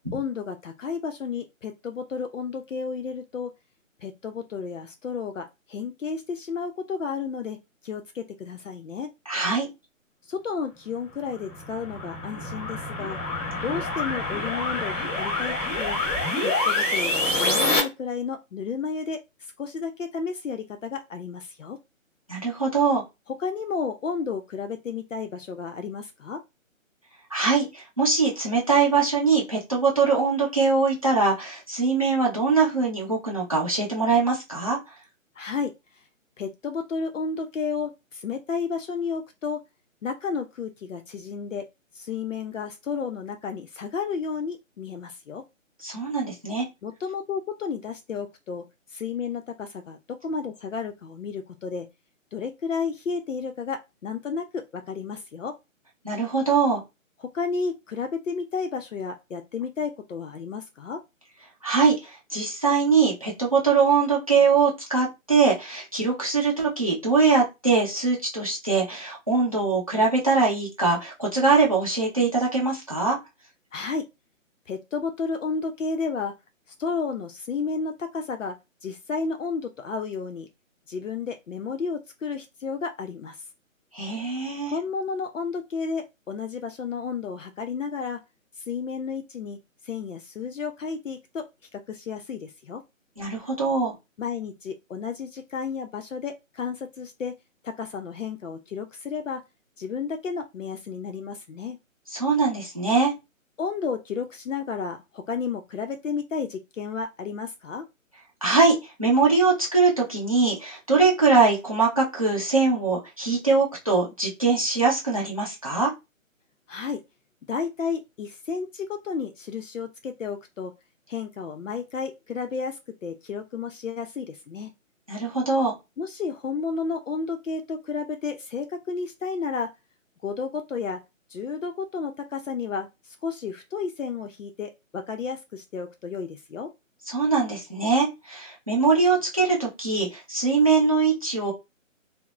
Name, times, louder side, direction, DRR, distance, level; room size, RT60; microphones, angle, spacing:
voice 1, 0.1-3.5 4.0-7.6 7.8-9.1 10.2-13.2 13.6-16.0 16.4-21.8 23.3-26.4 35.4-36.0 36.4-39.6 40.0-41.6 41.9-45.4 46.8-48.6 48.9-51.9 52.3-55.5 57.2-61.0 73.7-74.0 74.7-76.3 76.8-78.5 78.8-80.5 80.9-83.4 84.6-88.2 88.6-91.4 91.7-92.8 94.2-97.3 97.6-99.4 99.8-101.8 103.6-107.8 116.7-117.0 117.5-120.7 121.1-124.7 126.0-129.7 130.2-131.0 131.3-136.7, left 5 dB, 65° left, 6 dB, 0.5 m, -32 dB
voice 2, 9.3-9.7 22.3-23.0 27.3-34.8 45.8-46.6 56.0-56.8 61.6-73.2 83.9-84.7 93.2-93.9 102.1-103.1 108.4-115.9 125.1-125.7 137.1-141.5, right 4 dB, 25° right, 0 dB, 0.6 m, -22 dB
sound 1, 11.3-17.8, left 2 dB, 10° left, 1.0 m, -27 dB
2.4 x 2.0 x 2.9 m, 0.24 s
hypercardioid pair, 180°, 40 cm